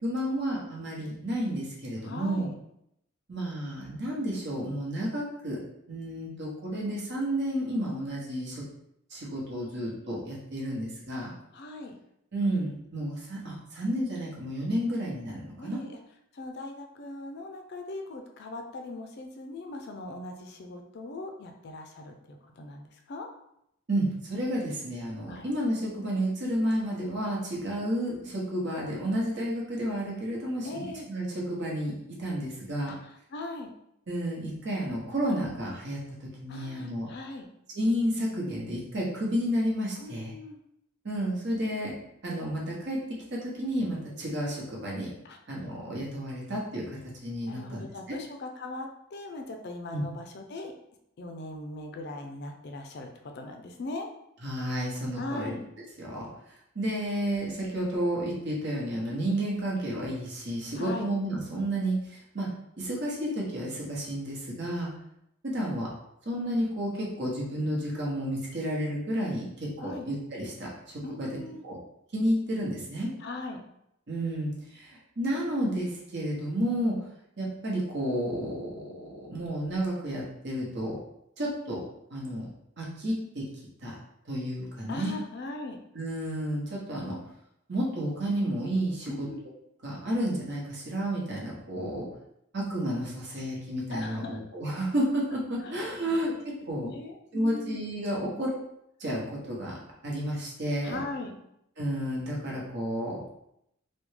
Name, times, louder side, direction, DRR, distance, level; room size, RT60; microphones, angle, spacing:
voice 1, 0.0-2.5 3.3-5.6 5.9-8.6 9.1-11.3 12.3-15.8 23.9-31.9 32.2-32.9 34.1-37.1 37.7-40.3 41.0-41.9 42.2-43.0 43.3-45.1 45.5-47.0 47.2-48.2 49.9-50.1 54.4-55.5 56.0-56.3 56.7-62.5 62.8-64.9 65.5-65.9 66.2-71.3 71.6-71.8 72.1-73.1 74.1-76.9 77.4-81.0 81.4-81.8 82.1-82.5 82.8-83.4 83.8-84.0 84.3-85.2 85.9-87.2 87.7-89.3 89.8-92.0 92.5-96.3 96.7-96.9 97.3-98.5 99.0-99.2 99.5-101.0 101.8-103.2, right 1 dB, 55° right, -3 dB, 1.0 m, -31 dB
voice 2, 2.0-2.5 11.1-11.2 11.5-11.9 15.6-15.9 16.3-23.3 25.3-25.5 30.6-31.1 32.9-33.0 33.3-33.7 36.5-37.5 40.0-40.6 45.2-45.4 47.5-50.7 51.2-54.1 55.2-55.6 60.8-61.1 69.8-70.1 71.0-71.6 73.2-73.6 84.9-85.8 89.1-89.4 93.9-94.4 95.6-95.7 96.0-96.2 96.8-97.8 100.8-101.4, left 2 dB, 50° left, 3 dB, 0.4 m, -40 dB
3.4 x 2.2 x 3.2 m, 0.78 s
head